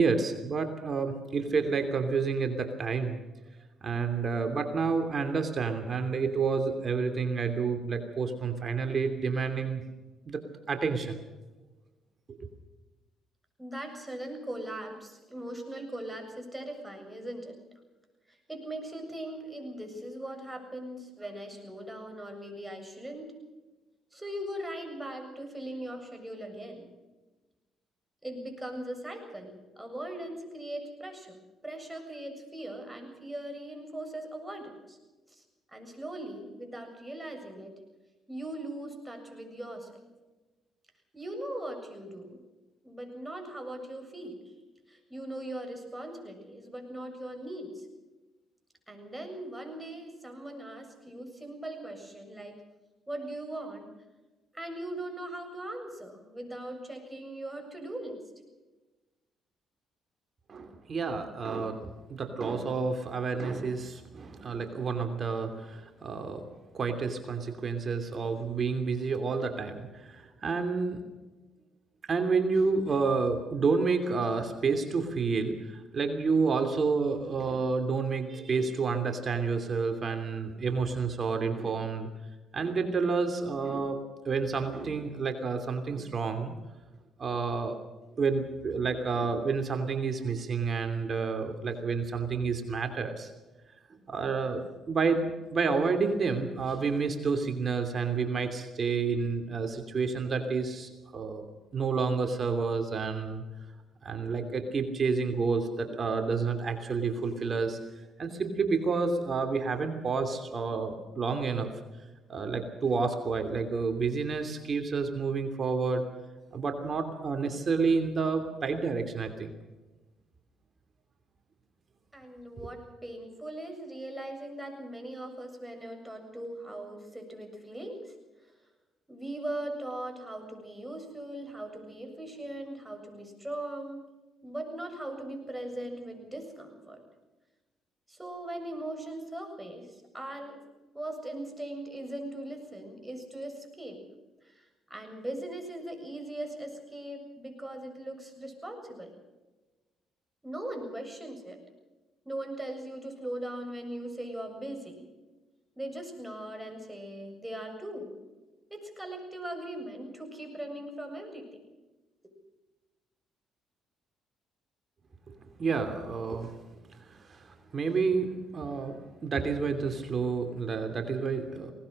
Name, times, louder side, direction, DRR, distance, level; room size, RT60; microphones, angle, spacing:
voice 1, 0.0-3.2 3.8-9.8 10.3-10.4 10.7-11.2 60.5-66.4 66.7-71.0 72.1-82.1 82.5-84.0 84.2-86.5 87.2-87.8 88.2-93.3 93.9-101.5 101.7-103.4 104.0-107.8 108.2-111.7 112.3-116.0 116.5-119.5 165.3-166.6 166.9-171.7, right 4 dB, 45° right, 6 dB, 2.9 m, -29 dB
voice 2, 13.6-17.5 18.3-23.4 24.1-26.9 28.2-35.0 35.3-35.4 35.7-37.7 38.3-39.9 41.1-42.4 42.8-44.4 44.9-47.9 48.9-52.6 53.1-53.9 54.5-58.2 122.1-128.1 129.1-134.0 134.4-137.0 138.1-140.6 140.9-144.0 144.4-149.1 150.4-151.6 152.2-155.1 155.8-158.1 158.7-161.6, right 1 dB, 10° right, 4 dB, 7.3 m, -40 dB
20.5 x 19.0 x 6.6 m, 1.2 s
supercardioid pair, 65°, 0 cm